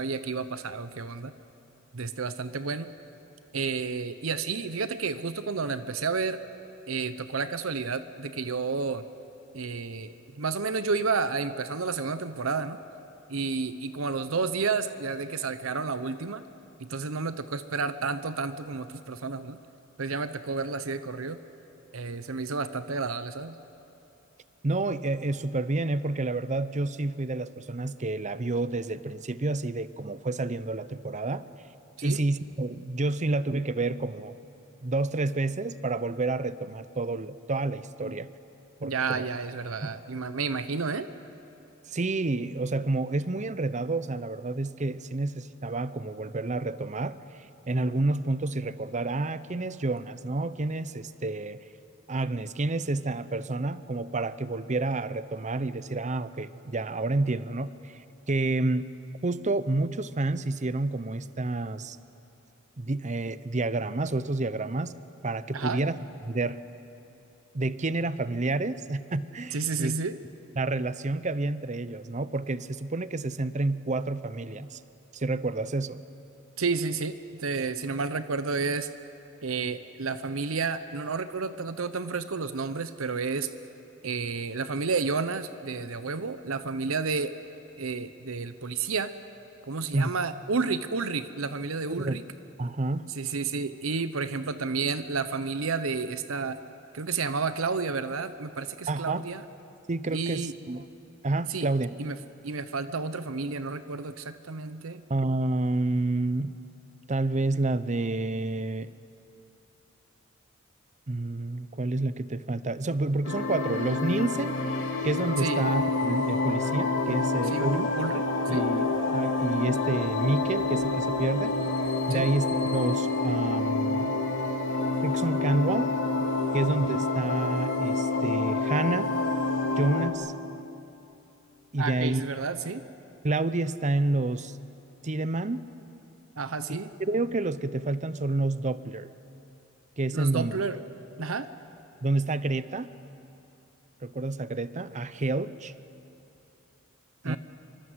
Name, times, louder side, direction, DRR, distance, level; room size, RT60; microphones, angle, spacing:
voice 1, 0.0-1.3 1.9-2.9 3.5-6.4 6.9-9.0 9.5-12.8 13.3-16.4 16.8-19.6 20.0-21.4 21.9-23.5 32.0-32.2 38.0-38.1 38.8-41.1 65.5-65.8 69.5-70.2 76.6-78.9 79.4-83.5 84.0-87.4 87.8-89.1 89.6-92.2 93.2-96.6 96.9-99.4 100.1-100.5 101.5-101.7 102.0-102.1 102.4-105.0 115.4-115.7 117.4-118.7 122.1-122.3 131.8-132.8 136.4-136.9 140.1-140.8 141.2-141.5 147.2-147.4, right 4 dB, 85° right, 12 dB, 0.8 m, -31 dB
voice 2, 24.6-31.5 32.0-34.4 34.8-38.3 38.8-39.2 39.8-39.9 41.9-47.2 47.7-51.6 52.1-58.0 58.3-58.9 59.2-62.0 62.8-65.0 65.2-66.0 66.2-66.6 67.5-69.9 70.6-74.8 75.1-76.0 89.9-90.1 91.9-92.2 92.6-93.1 98.9-99.2 99.9-100.8 101.2-101.9 105.1-106.5 107.1-108.9 111.1-114.6 115.0-117.9 118.5-121.5 122.1-124.1 125.0-125.9 126.5-129.1 129.8-130.3 131.7-132.2 133.2-134.6 135.0-135.6 137.0-139.1 140.0-140.5 142.0-142.9 144.0-145.7 147.2-147.4, right 2 dB, 35° right, 15 dB, 0.7 m, -29 dB
sound 1, 113.2-130.1, left 3 dB, 65° left, 2.9 m, -28 dB
26.5 x 24.0 x 8.0 m, 2.9 s
head